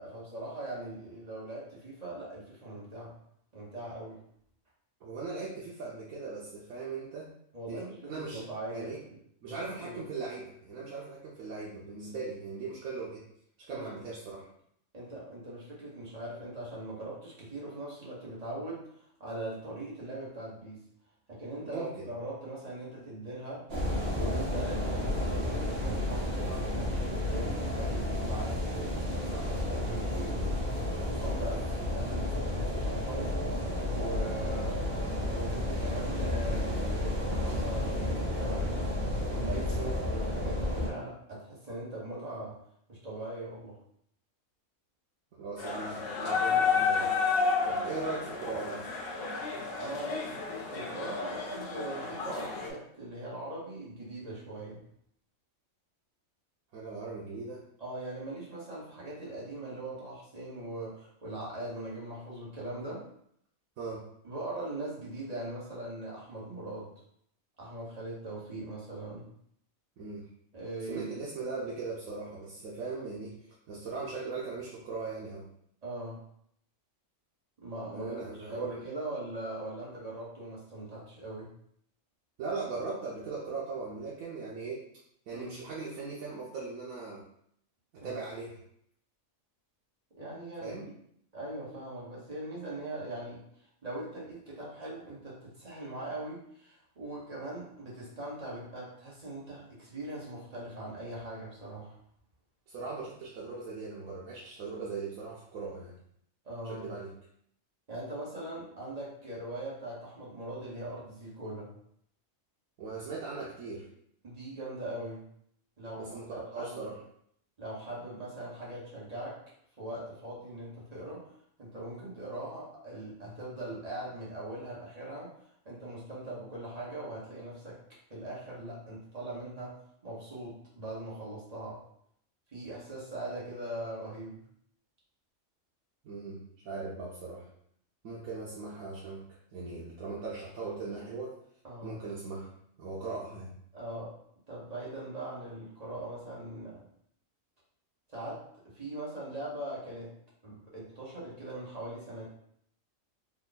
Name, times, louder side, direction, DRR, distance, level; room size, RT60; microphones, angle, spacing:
voice 1, 0.0-3.2 3.5-4.2 7.5-9.2 9.5-10.0 13.7-14.0 14.9-20.8 21.3-23.7 24.1-30.4 30.9-33.3 33.9-34.8 35.3-38.9 39.3-42.6 42.9-43.8 49.8-50.3 50.7-54.8 57.8-63.1 64.2-66.9 67.6-69.3 70.5-71.2 75.8-76.2 77.6-81.5 85.3-85.6 88.0-88.2 90.1-90.9 91.3-93.4 93.8-102.0 106.4-106.9 107.9-111.7 114.2-115.3 115.8-116.9 117.6-119.4 119.8-121.2 121.6-125.3 125.6-127.8 128.1-131.8 132.5-134.4 141.6-142.0 143.7-144.2 144.5-146.8 148.1-150.1 150.4-152.3, right 1 dB, 30° right, -6 dB, 1.1 m, -41 dB
voice 2, 5.0-7.3 7.7-9.0 9.4-13.3 13.7-14.5 21.6-22.1 39.7-39.9 45.4-47.2 47.6-48.8 56.7-57.6 63.8-64.1 70.0-70.3 70.9-73.4 73.7-75.5 77.9-78.8 82.4-84.8 85.3-87.3 87.9-88.6 90.6-90.9 102.7-105.9 106.6-107.1 112.8-113.9 116.0-117.0 136.0-137.5 138.0-141.4 141.8-142.5 142.8-143.6, right 4 dB, 85° right, -5 dB, 1.1 m, -39 dB
sound 1, 23.7-40.9, left 1 dB, 55° right, 1.1 m, -31 dB
sound 2, 45.6-52.7, left 5 dB, 55° left, 0.8 m, -31 dB
3.5 x 2.2 x 3.9 m, 0.69 s
omnidirectional pair, 1.4 m